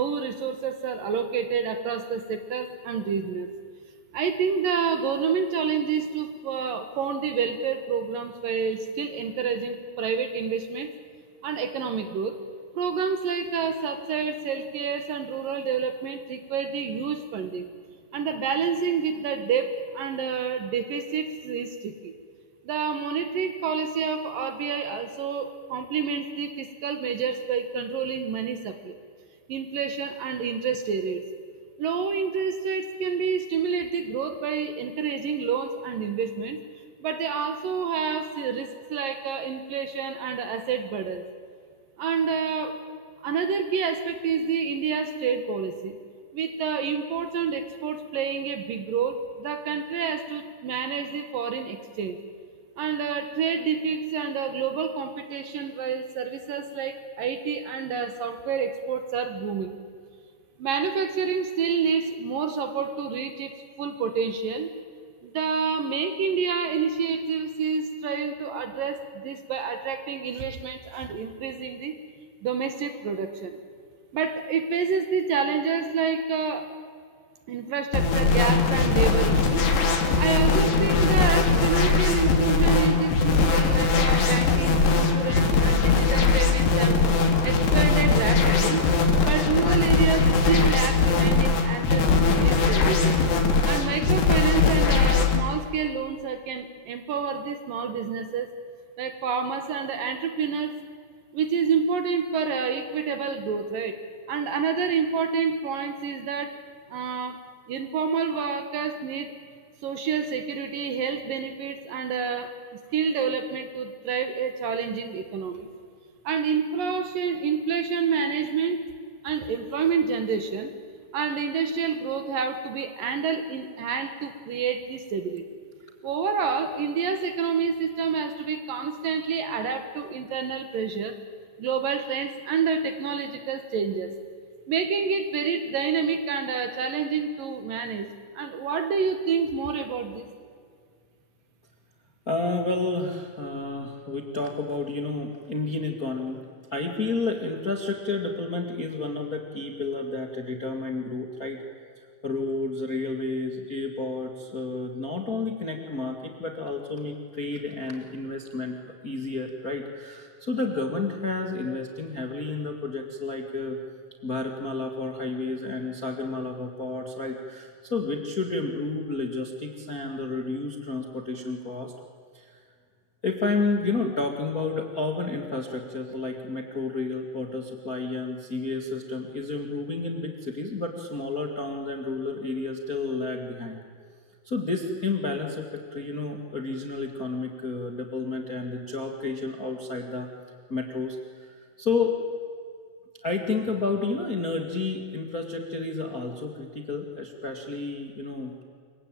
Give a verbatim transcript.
how resources are allocated across the sectors and regions. I think the government challenge is to uh, fund the welfare programs while still encouraging private investments and economic growth. Programs like uh, subsidies, healthcare, and rural development require the huge funding, and the balancing with the debt and uh, deficits is tricky. The monetary policy of R B I also complements the fiscal measures by controlling money supply, inflation, and interest rates. Low interest rates can be stimulate the growth by encouraging loans and investments, but they also have s- risks like uh, inflation and asset burdens. And uh, another key aspect is the India's trade policy. With uh, imports and exports playing a big role, the country has to manage the foreign exchange and uh, trade defects and uh, global competition while services like I T and uh, software exports are booming. Manufacturing still needs more support to reach its full potential. The Make India initiatives is trying to address this by attracting investments and increasing the domestic production. But it faces the challenges like uh, infrastructure gaps and labor issues. I also think that financial inclusion is banking, insurance, and digital payments have expanded rapidly, but rural areas still lack demanding access to these services. And microfinance and uh, small-scale loans uh, can empower the small businesses like farmers and entrepreneurs, which is important for uh, equitable growth, right? And another important point is that uh, informal workers need social security, health benefits, and uh, skill development to thrive a challenging economy. And inflation, inflation management and employment generation and industrial growth have to be handled in hand to create the stability. Overall, India's economic system has to be constantly adapt to internal pressure, global trends, and the technological changes, making it very dynamic and uh, challenging to manage. And what do you think more about this? Uh, well, uh, we talk about you know Indian economy. I feel infrastructure development is one of the key pillars that determine growth, right? Roads, railways, airports uh, not only connect market but also make trade and investment easier, right? So the government has investing heavily in the projects like uh, Bharatmala for highways and Sagarmala for ports, right? So which should improve logistics and reduce transportation cost. If I'm, you know, talking about urban infrastructures like metro rail, water supply, and C V S system is improving in big cities, but smaller towns and rural areas still lag behind. So this imbalance affect, you know, regional economic uh, development and the job creation outside the metros. So I think about you know energy infrastructure is also critical, especially you know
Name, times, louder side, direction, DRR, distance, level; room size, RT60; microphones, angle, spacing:
voice 1, 0.0-3.5 4.1-10.9 11.4-12.4 12.7-17.7 18.1-22.1 22.6-29.0 29.5-31.2 31.8-36.6 37.0-41.2 42.0-42.8 43.2-46.0 46.3-52.2 52.8-59.8 60.6-63.5 63.8-64.7 65.2-71.9 72.4-73.6 74.1-76.7 77.5-79.6 80.2-87.0 87.4-88.8 89.2-93.2 93.7-98.5 99.0-100.8 101.3-104.0 104.3-106.6 106.9-107.4 107.7-109.3 109.8-112.6 112.9-115.7 116.2-118.8 119.2-120.7 121.1-125.5 126.0-131.1 131.6-134.1 134.7-140.2, right 6 dB, 60° right, 8 dB, 2.8 m, -28 dB
sound 1, 77.9-95.4, left 4 dB, 70° left, 4.9 m, -21 dB
voice 2, 142.3-146.4 146.7-151.6 152.2-163.8 164.2-171.9 172.3-172.6 173.2-183.8 184.4-190.3 190.7-192.2 193.2-198.6, left 3 dB, 35° left, 3 dB, 1.4 m, -31 dB
27.5 x 24.0 x 9.0 m, 2.1 s
omnidirectional pair, 5.0 m